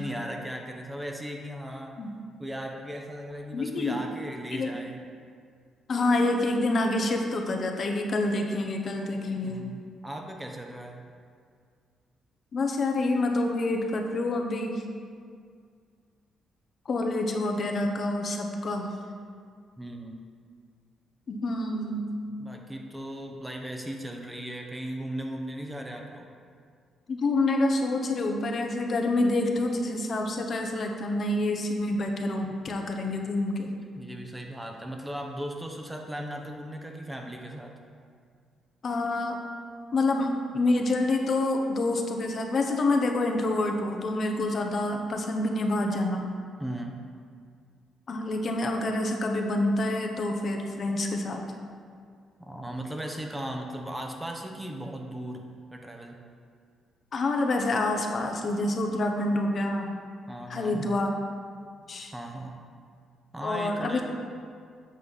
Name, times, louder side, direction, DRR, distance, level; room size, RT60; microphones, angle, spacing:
voice 1, 0.0-2.0 2.4-5.0 9.4-11.0 19.8-20.2 22.3-26.3 34.0-37.8 46.6-47.0 52.4-56.2 58.9-59.0 60.3-61.0 62.1-62.6 63.3-64.0, right 1 dB, 10° right, 2 dB, 0.9 m, -37 dB
voice 2, 3.5-4.0 4.5-4.7 5.9-9.6 12.5-14.8 16.9-18.9 21.3-22.1 27.1-33.7 38.8-39.4 39.9-46.2 48.1-51.4 57.1-59.9 60.5-61.1 61.9-62.1 63.4-64.0, left 2 dB, 50° left, 3 dB, 0.9 m, -27 dB
8.2 x 6.4 x 4.1 m, 2.1 s
cardioid pair, 90°, 0 cm